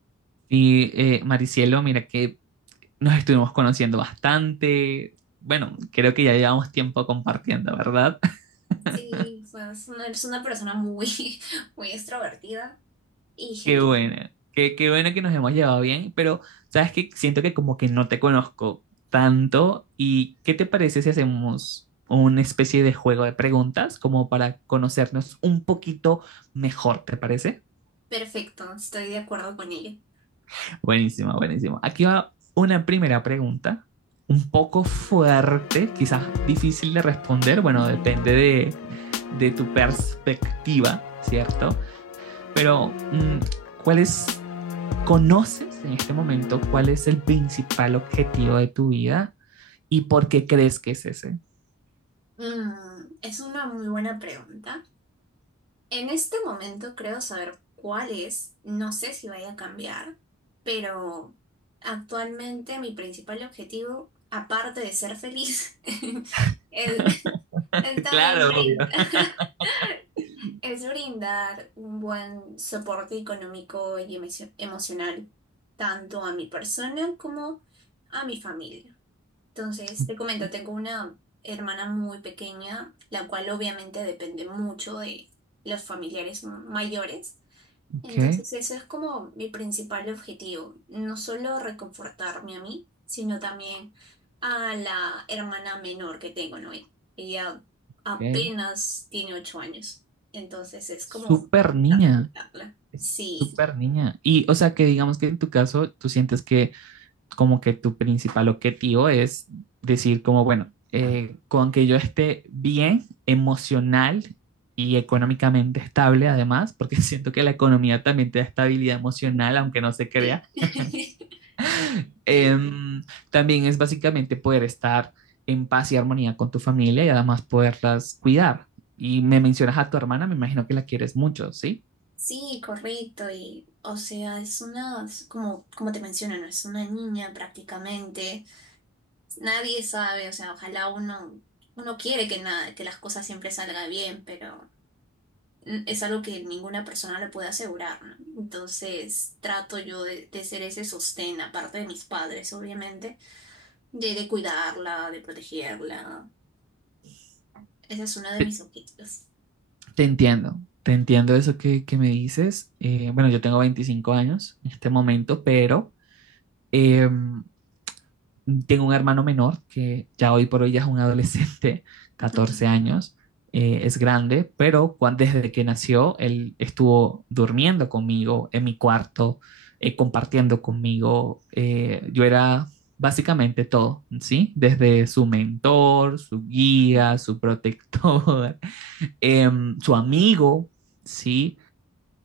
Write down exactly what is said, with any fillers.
Sí, eh, Maricielo, mira que nos estuvimos conociendo bastante. Bueno, creo que ya llevamos tiempo compartiendo, ¿verdad? Sí, pues una- eres una persona muy, muy extrovertida y Qué genial. bueno, qué, qué bueno que nos hemos llevado bien, pero sabes que siento que como que no te conozco tanto. ¿Y qué te parece si hacemos una especie de juego de preguntas como para conocernos un poquito mejor? ¿Te parece? Perfecto, estoy de acuerdo con ello. Buenísimo, buenísimo. Aquí va una primera pregunta, un poco fuerte, quizás difícil de responder, bueno, depende de, de tu perspectiva, ¿cierto? Pero, mm, ¿cuál es, conoces en este momento cuál es el principal objetivo de tu vida y por qué crees que es ese? Mm, es una muy buena pregunta. En este momento creo saber cuál es, no sé si vaya a cambiar, pero actualmente mi principal objetivo, aparte de ser feliz, es, es también Claro, obvio. brindar. Es brindar un buen soporte económico y emo- emocional, tanto a mi persona como a mi familia. Entonces, te comento, tengo una hermana muy pequeña, la cual obviamente depende mucho de los familiares mayores. Ok. Entonces, eso es como mi principal objetivo, no solo reconfortarme a mí, sino también a la hermana menor que tengo, ¿no? Ella Ok. apenas tiene ocho años, entonces es como Súper para niña, cuidarla. es Sí, súper niña. Y, o sea, que digamos que en tu caso tú sientes que como que tu principal objetivo es decir como, bueno, eh, con que yo esté bien emocional y económicamente estable además, porque siento que la economía también te da estabilidad emocional, aunque no se sí. crea. Sí, Em, También es básicamente poder estar en paz y armonía con tu familia y además poderlas cuidar. Y me mencionas a tu hermana, me imagino que la quieres mucho, ¿sí? sí, correcto. Y, o sea, es una, es como, como te menciono, no es una niña prácticamente. Nadie sabe, o sea, ojalá uno, uno quiere que nada, que las cosas siempre salgan bien, pero mm, es algo que ninguna persona le puede asegurar, ¿no? Entonces trato yo de, de ser ese sostén, aparte de mis padres, obviamente, de, de cuidarla, de protegerla. Ese es uno de mis objetivos. Te entiendo, te entiendo eso que, que me dices. Eh, bueno, yo tengo veinticinco años en este momento, pero eh, tengo un hermano menor que ya hoy por hoy ya es un adolescente, catorce años, eh, es grande, pero cuando, desde que nació, él estuvo durmiendo conmigo en mi cuarto, eh, compartiendo conmigo. Eh, yo era básicamente todo, ¿sí? Desde su mentor, su guía, su protector, em, su amigo, ¿sí?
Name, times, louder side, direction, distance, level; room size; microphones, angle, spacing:
voice 1, 0.5-2.3 3.0-5.1 5.4-8.4 8.7-9.3 13.7-14.3 14.6-18.8 19.1-21.8 22.1-27.5 30.5-32.3 32.6-33.8 34.3-41.0 41.3-43.5 43.8-44.3 45.1-49.3 49.9-51.4 66.3-66.5 66.9-67.1 67.7-67.8 68.1-68.9 69.1-69.2 70.2-70.6 87.9-88.4 98.2-98.5 101.3-102.3 103.4-107.0 107.4-114.3 114.8-120.4 121.6-125.1 125.5-128.6 129.0-131.8 157.6-157.7 160.0-165.9 166.7-167.4 168.5-173.1 173.5-182.7 183.0-190.7 191.1-191.5, right 7 dB, 80° right, 0.3 m, -21 dB
voice 2, 8.9-12.8 13.4-13.8 28.1-30.0 37.4-38.0 52.4-54.8 55.9-57.5 57.8-60.1 60.6-61.3 61.8-64.1 64.3-67.2 67.8-69.4 69.6-70.0 70.4-75.3 75.8-77.6 78.1-78.8 79.5-81.1 81.4-85.2 85.6-87.3 87.5-87.6 88.0-92.8 93.1-94.1 94.4-96.8 97.2-97.6 98.0-100.0 100.3-101.4 101.9-102.0 102.5-102.7 103.0-103.5 119.2-119.4 120.2-121.1 121.4-121.5 122.3-122.5 132.2-138.7 139.4-141.4 141.8-144.6 145.7-156.3 157.9-158.6 159.0-159.1 172.3-172.6, right 1 dB, 25° right, 1.6 m, -32 dB
sound 1, 34.9-48.6, left 6 dB, 80° left, 0.4 m, -30 dB
3.9 x 2.7 x 4.5 m
head